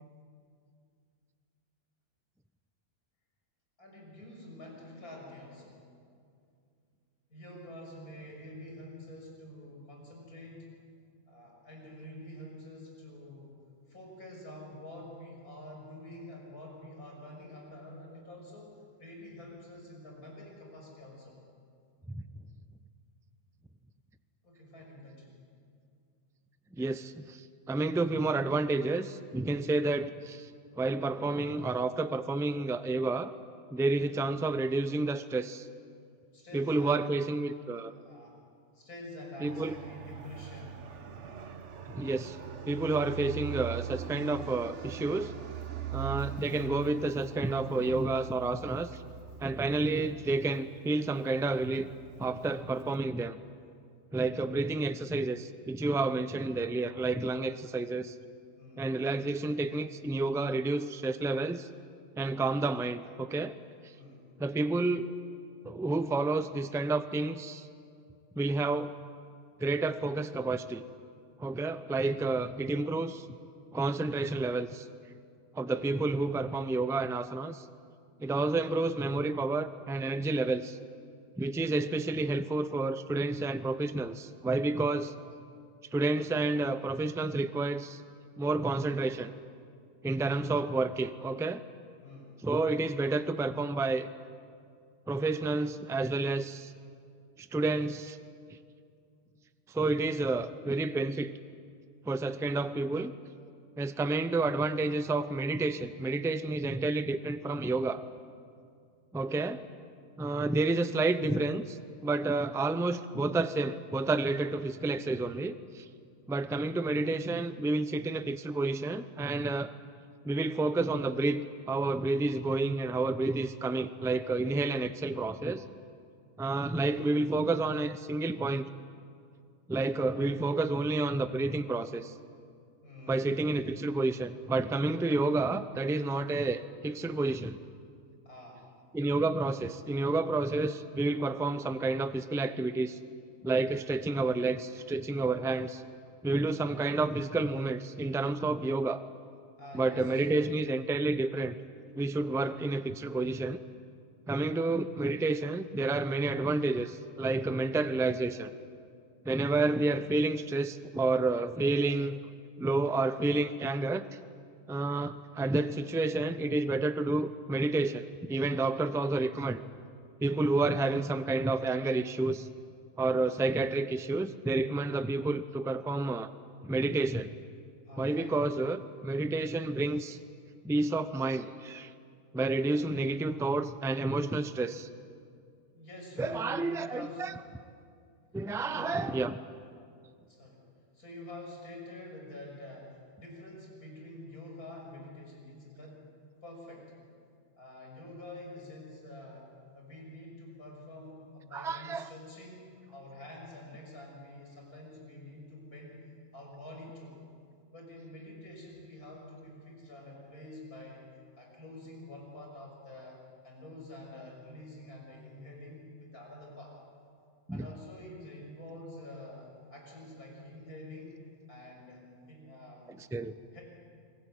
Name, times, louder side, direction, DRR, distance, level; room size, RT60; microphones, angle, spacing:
voice 1, 3.8-5.8 7.3-10.7 11.3-13.6 13.9-21.4 24.4-25.4 32.6-32.9 36.3-37.2 37.7-38.4 38.7-40.9 58.6-58.9 63.9-64.3 84.8-85.1 92.0-92.5 132.8-133.3 138.2-138.7 149.6-150.2 177.8-178.4 185.7-187.3 188.3-189.2 190.3-190.6 190.9-196.0 196.4-196.9 197.6-199.5 199.7-206.0 206.3-207.2 207.7-211.1 211.4-213.2 213.4-216.8 217.5-221.2 221.5-222.9 223.5-223.6, left 1 dB, 80° left, -1 dB, 7.0 m, -47 dB
voice 2, 26.8-30.5 30.8-33.3 33.7-35.7 36.5-38.0 39.4-39.8 41.9-42.4 42.6-45.3 45.9-49.0 49.4-51.9 52.2-53.4 54.1-58.2 58.8-61.7 62.2-63.6 63.8-63.9 64.4-65.1 65.6-67.7 68.4-69.0 69.6-70.8 71.4-73.3 73.7-74.9 75.5-77.7 78.2-80.8 81.4-85.1 85.9-88.0 88.4-89.3 90.0-91.6 92.4-94.1 95.1-96.7 97.4-98.2 99.7-101.3 102.0-103.1 103.8-108.0 109.1-109.6 110.2-115.9 116.3-119.7 120.2-125.6 126.4-128.7 129.7-132.1 133.1-137.6 138.9-143.0 143.4-145.8 146.2-149.0 149.7-151.6 152.0-153.6 154.3-158.5 159.2-162.2 162.6-164.2 164.7-169.6 170.2-172.5 173.0-176.3 176.6-177.3 178.0-180.2 180.6-181.9 182.3-184.9 186.2-187.3 188.3-189.3 201.5-202.1 217.5-217.6 222.9-223.3, right 2 dB, 5° right, 12 dB, 0.4 m, -30 dB
Fixed-wing aircraft airplane, 39.4-52.9, right 7 dB, 55° right, 1.3 m, -42 dB
28.5 x 20.5 x 9.1 m, 2.3 s
omnidirectional pair, 1.6 m